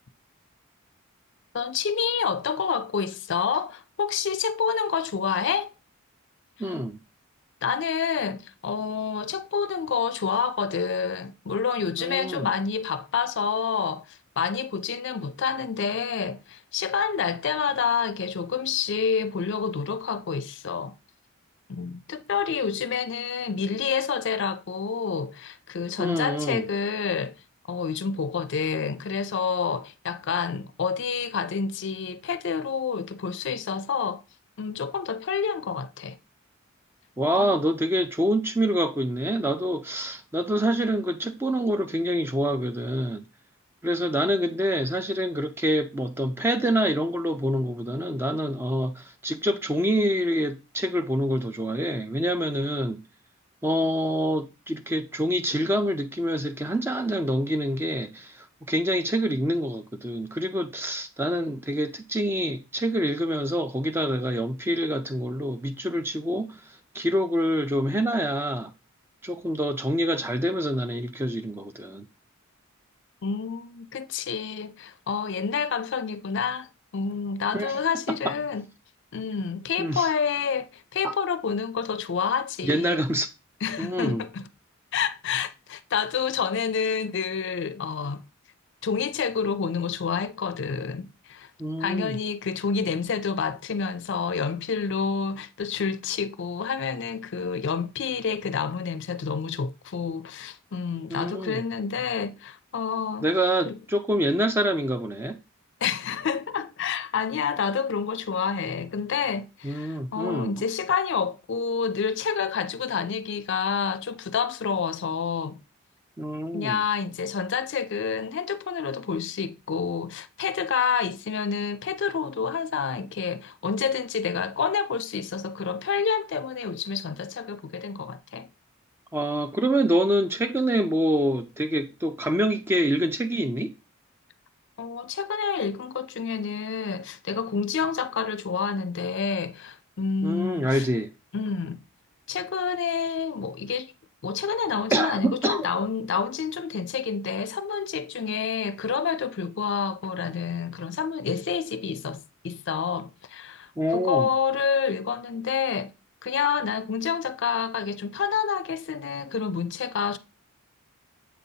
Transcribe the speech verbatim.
넌 취미 어떤 거 갖고 있어? 혹시 책 보는 거 좋아해? 음, 나는 어, 책 보는 거 좋아하거든. 물론 요즘에 좀 음, 많이 바빠서 많이 보지는 못하는데 시간 날 때마다 이렇게 조금씩 보려고 노력하고 있어. 음, 특별히 요즘에는 밀리의 서재라고 그 음, 음, 전자책을 어, 요즘 보거든. 그래서 약간 어디 가든지 패드로 이렇게 볼 수 있어서 음, 조금 더 편리한 것 같아. 와, 너 되게 좋은 취미를 갖고 있네. 나도, 나도 사실은 그 책 보는 거를 굉장히 좋아하거든. 그래서 나는 근데 사실은 그렇게 뭐 어떤 패드나 이런 걸로 보는 것보다는 나는, 어, 직접 종이의 책을 보는 걸 더 좋아해. 왜냐면은, 어, 이렇게 종이 질감을 느끼면서 이렇게 한 장 한 장 넘기는 게 굉장히 책을 읽는 것 같거든. 그리고 나는 되게 특징이 책을 읽으면서 거기다 내가 연필 같은 걸로 밑줄을 치고 기록을 좀 해놔야 조금 더 정리가 잘 되면서 나는 읽혀지는 거거든. 음, 그치. 어, 옛날 감성이구나. 음, 나도 사실은 음, 음, 페이퍼에 페이퍼로 보는 걸 더 옛날 좋아하지. 감성. 음, 나도 전에는 늘 어, 종이책으로 보는 거 좋아했거든. 음, 당연히 그 종이 냄새도 맡으면서 연필로 또 줄치고 하면은 그 연필의 그 나무 냄새도 너무 좋고, 음, 나도 음. 그랬는데, 어, 내가 조금 옛날 사람인가 보네. 아니야, 나도 그런 거 좋아해. 근데, 음, 어, 음, 이제 시간이 없고 늘 책을 가지고 다니기가 좀 부담스러워서, 음, 그냥 이제 전자책은 핸드폰으로도 볼 수 있고, 패드가 있으면은 패드로도 항상 이렇게 언제든지 내가 꺼내 볼 수 있어서 그런 편리함 때문에 요즘에 전자책을 보게 된 것 같아. 아, 그러면 너는 최근에 뭐 되게 또 감명 있게 읽은 책이 있니? 어, 최근에 읽은 것 중에는 내가 공지영 작가를 좋아하는데, 음, 음, 알지. 음, 최근에 뭐 이게 뭐 최근에 나온 책은 아니고 좀 나온 나온 지는 좀 된 책인데 산문집 중에 그럼에도 불구하고라는 그런 산문 에세이집이 있었 있어. 오, 그거를 읽었는데 그냥 난 공지영 작가가 이게 좀 편안하게 쓰는 그런 문체가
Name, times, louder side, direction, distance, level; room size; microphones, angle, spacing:
voice 1, 1.5-5.7 7.6-20.9 21.7-27.4 27.7-34.2 34.6-36.2 37.4-37.6 73.2-76.7 76.9-78.6 79.1-83.0 83.6-84.5 84.9-88.2 88.8-91.5 91.8-103.2 103.7-103.8 105.8-115.6 116.5-128.5 134.8-140.8 141.3-141.8 142.3-143.9 144.2-155.9 156.2-160.2, left 6 dB, 55° left, 0.4 m, -28 dB
voice 2, 6.6-7.0 12.0-12.5 26.0-26.6 37.2-43.2 43.8-53.0 53.6-66.6 66.9-68.7 69.2-72.1 77.5-77.7 78.1-78.3 79.8-80.1 81.0-81.1 82.6-83.3 83.8-84.2 91.6-92.2 101.1-101.6 103.2-105.4 109.6-110.6 116.2-116.8 129.1-133.7 140.2-141.1 144.9-145.7 153.8-154.3, equal, 10° right, 0.4 m, -26 dB
7.6 x 5.4 x 2.8 m
head